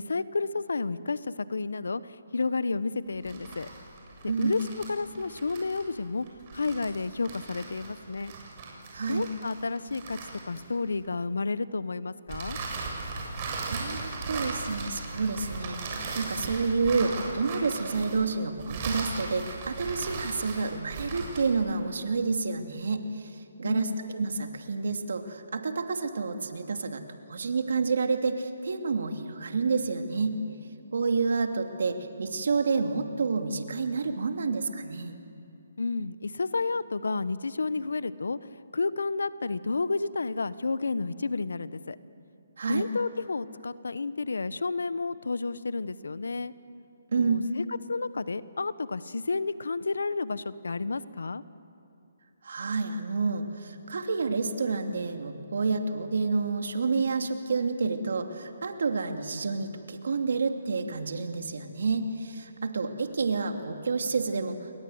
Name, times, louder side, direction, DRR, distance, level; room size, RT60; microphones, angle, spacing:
voice 1, 0.0-3.7 4.4-4.6 4.9-6.3 6.5-8.3 9.1-10.2 10.4-12.6 23.6-24.0 35.8-38.4 38.7-42.0 42.7-46.5 47.2-47.6 47.9-51.4, left 3 dB, 80° left, 16 dB, 1.1 m, -31 dB
sound 1, 3.1-11.0 12.3-21.6, right 3 dB, 35° right, 7.1 m, -38 dB
voice 2, 8.9-9.3 13.7-27.0 27.3-30.4 30.9-35.2 42.6-42.9 47.1-47.5 52.4-64.8, right 4 dB, 70° right, 5 dB, 2.7 m, -29 dB
29.5 x 22.5 x 8.0 m, 2.6 s
hypercardioid pair, 150°, 0 cm